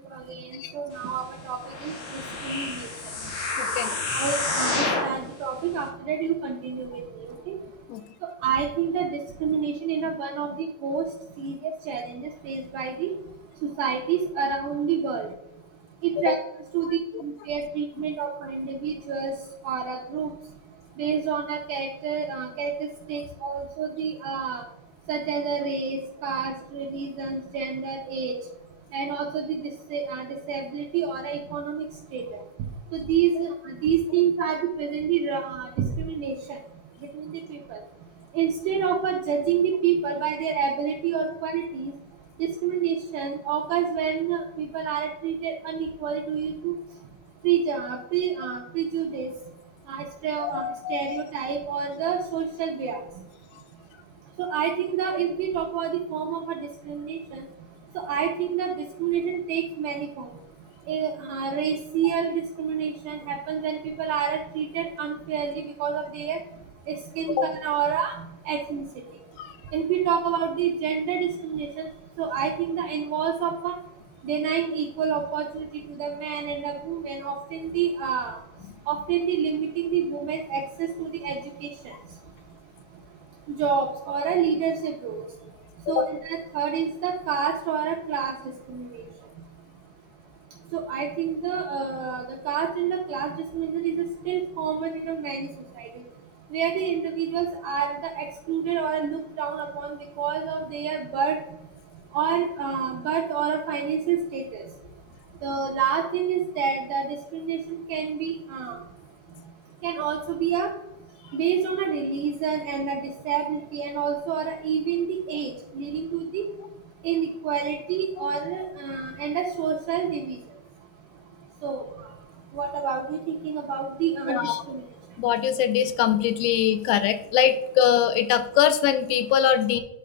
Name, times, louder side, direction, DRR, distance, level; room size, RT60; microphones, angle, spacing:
voice 1, 0.1-2.9 4.1-7.6 8.4-11.0 11.4-11.6 11.9-13.1 13.8-15.3 16.0-16.4 16.7-16.9 17.2-19.3 19.6-20.3 21.0-22.7 23.1-24.6 25.1-28.3 28.9-31.8 32.1-32.2 32.9-36.3 37.2-37.8 38.3-41.9 42.4-46.7 47.4-49.3 49.9-53.0 54.4-57.4 58.0-58.7 59.0-60.3 60.9-66.4 66.9-68.9 69.7-71.9 72.2-73.7 74.2-75.7 76.0-78.4 78.9-81.7 83.6-85.2 85.9-88.3 88.7-89.0 90.7-95.5 95.8-95.9 96.5-101.4 102.1-104.6 105.4-108.8 109.8-110.7 111.3-116.4 117.0-120.4 121.6-121.8 122.5-124.4 124.7-124.8, right 7 dB, 85° right, 1 dB, 2.1 m, -28 dB
sound 1, 1.6-5.2 5.8-5.9, left 3 dB, 65° left, 2.8 m, -29 dB
voice 2, 3.2-3.9 7.9-8.0 16.2-16.4 16.8-17.2 34.4-34.5 50.4-51.2 67.3-67.5 69.4-69.5 78.7-78.8 85.9-86.1 118.2-118.3 124.3-124.6 125.2-129.8, left 9 dB, 85° left, 10 dB, 2.6 m, -23 dB
11.5 x 4.9 x 2.2 m, 0.88 s
omnidirectional pair, 4.9 m